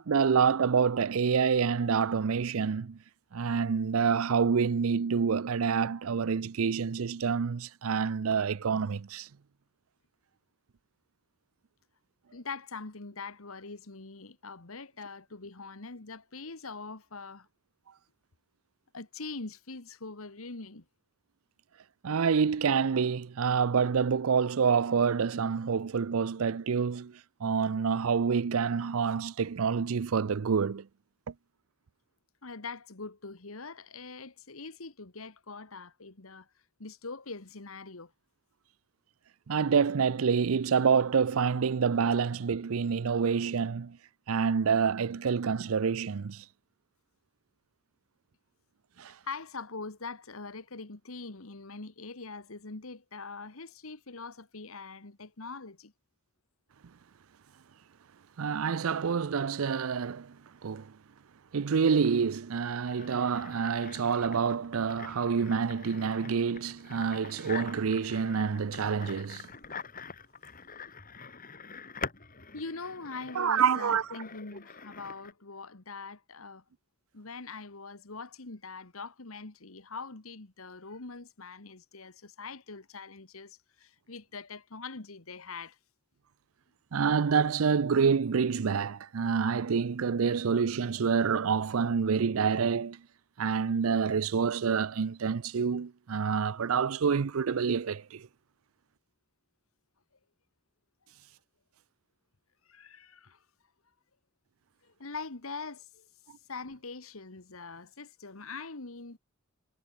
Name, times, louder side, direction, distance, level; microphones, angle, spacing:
voice 1, 0.0-3.0 3.3-9.3 22.0-30.9 39.5-44.0 44.3-46.4 49.0-49.1 58.4-60.4 60.6-60.9 61.5-69.5 73.4-74.1 86.9-93.0 93.4-98.3, right 6 dB, 70° right, 0.5 m, -27 dB
voice 2, 12.3-17.5 18.9-20.9 32.4-36.5 36.8-38.1 49.1-55.9 72.5-76.6 77.1-85.8 102.7-103.4 104.8-106.1 106.5-109.2, left 4 dB, 75° left, 1.8 m, -43 dB
sound 1, 62.9-75.3, left 5 dB, 40° left, 6.4 m, -45 dB
head